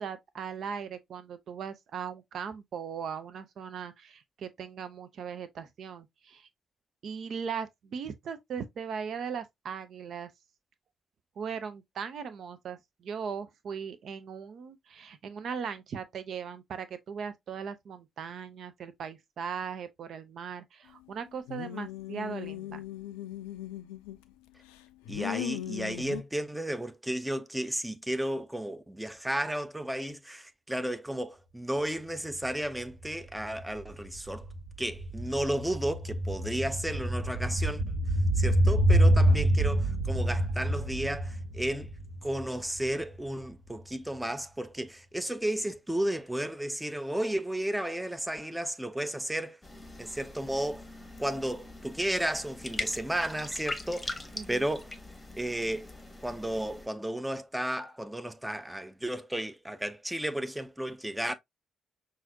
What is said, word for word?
a- al aire cuando tú vas a un campo o a una zona que tenga mucha vegetación. Y las vistas desde Bahía de las Águilas fueron tan hermosas. Yo fui en un, en una lancha, te llevan para que tú veas todas las montañas, el paisaje por el mar, una cosa demasiado linda. Mm. Y ahí, y ahí entiendes de por qué yo que si quiero como viajar a otro país, claro, es como no ir necesariamente a- al resort, que no lo dudo, que podría hacerlo en otra ocasión, ¿cierto? Pero también quiero como gastar los días en conocer un poquito más, porque eso que dices tú de poder decir, oye, voy a ir a Bahía de las Águilas, lo puedes hacer en cierto modo cuando tú quieras, un fin de semana, ¿cierto? Ujú. Pero eh, cuando, cuando uno está, cuando uno está, ah, yo estoy acá en Chile, por ejemplo, llegar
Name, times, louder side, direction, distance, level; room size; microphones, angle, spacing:
voice 1, 0.0-6.5 7.0-10.3 11.4-22.8 54.3-54.7, right 6 dB, 50° right, 0.5 m, -38 dB
sound 1, 21.5-24.3 24.7-26.2, left 14 dB, 70° left, 0.3 m, -38 dB
voice 2, 25.1-34.5 34.8-37.8 38.4-41.9 42.2-49.6 50.0-50.8 51.2-54.2 54.5-54.9 55.4-55.9 56.2-61.3, right 1 dB, 5° right, 0.6 m, -33 dB
sound 2, 32.4-32.5 32.8-43.1 43.4-43.5, right 1 dB, 75° right, 1.2 m, -27 dB
sound 3, 49.6-56.9, left 2 dB, 15° left, 1.0 m, -42 dB
5.5 x 2.5 x 2.7 m
figure-of-eight pair, 45°, 0 cm